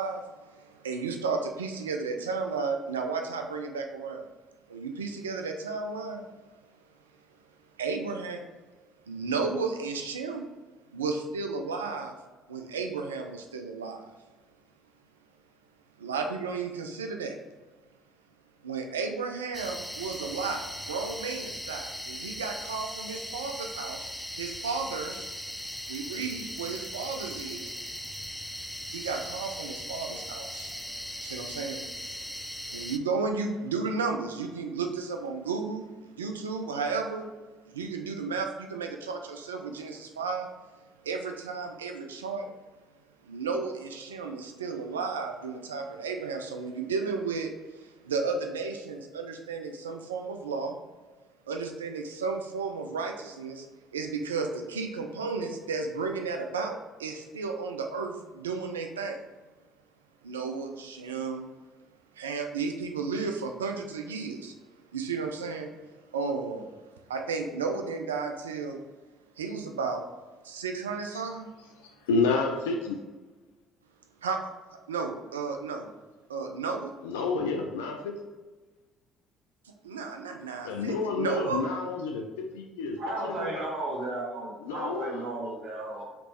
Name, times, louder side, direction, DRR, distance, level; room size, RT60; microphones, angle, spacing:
voice 1, 0.0-4.3 4.7-6.3 7.8-8.4 9.1-10.5 10.9-12.1 12.5-14.1 16.0-17.4 18.6-25.3 25.9-27.7 28.9-30.7 31.2-31.9 32.7-37.3 37.7-40.5 41.0-42.5 43.2-50.8 51.5-53.7 53.9-59.2 60.2-61.4 62.2-64.6 64.9-65.7 66.1-66.7 67.1-68.8 69.4-70.0 70.4-71.5 74.2-74.4 74.7-75.9 76.3-76.9 79.8-81.6, right 4 dB, 85° right, 4 dB, 0.4 m, -33 dB
sound 1, 19.5-33.0, left 1 dB, 5° left, 0.4 m, -39 dB
voice 2, 71.8-73.0 77.0-78.2 80.6-83.6 84.6-85.3, left 4 dB, 80° left, 2 dB, 0.4 m, -30 dB
voice 3, 83.0-86.0, right 2 dB, 55° right, -1 dB, 1.3 m, -34 dB
5.0 x 3.1 x 3.0 m, 1.3 s
hypercardioid pair, 55°, 0 cm